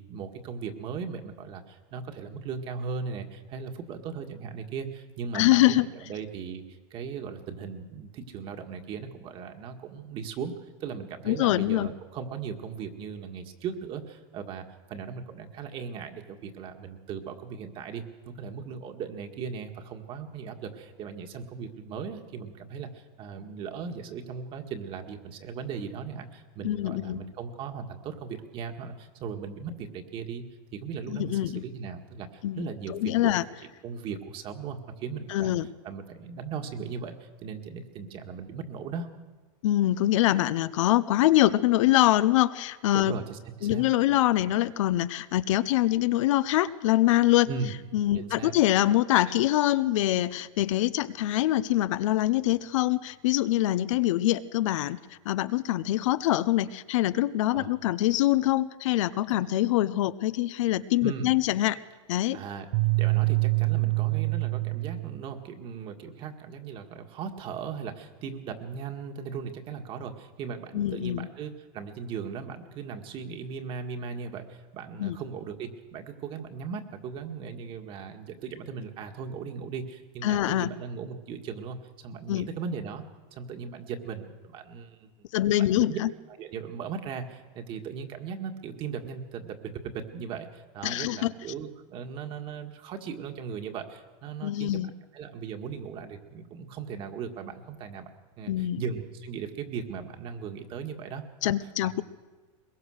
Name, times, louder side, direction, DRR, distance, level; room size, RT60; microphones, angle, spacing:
voice 1, 0.0-10.5 10.8-30.4 30.7-33.3 33.8-35.5 35.8-39.1 42.9-43.9 47.5-47.8 48.1-48.5 57.5-57.7 61.0-61.3 62.3-62.7 63.0-83.0 83.3-85.1 85.8-86.0 86.3-94.9 95.1-101.5 101.8-102.0, right 6 dB, 30° right, 5 dB, 1.9 m, -38 dB
voice 2, 5.3-5.9 11.3-11.9 26.6-27.2 31.1-31.6 32.4-32.6 32.9-33.4 35.3-35.7 39.6-43.1 43.6-47.5 47.9-55.0 55.2-61.8 62.1-62.4 70.7-71.3 75.0-75.2 80.2-80.7 82.3-82.5 85.3-86.1 90.8-91.3 94.4-94.9 98.5-98.8 101.4-102.0, left 15 dB, 70° left, 14 dB, 0.8 m, -24 dB
Bass Sin Swing Umbrella end - one shot, 62.7-65.2, right 26 dB, 50° right, 0.6 m, -25 dB
22.0 x 21.5 x 6.5 m, 1.3 s
supercardioid pair, 160°, 17 cm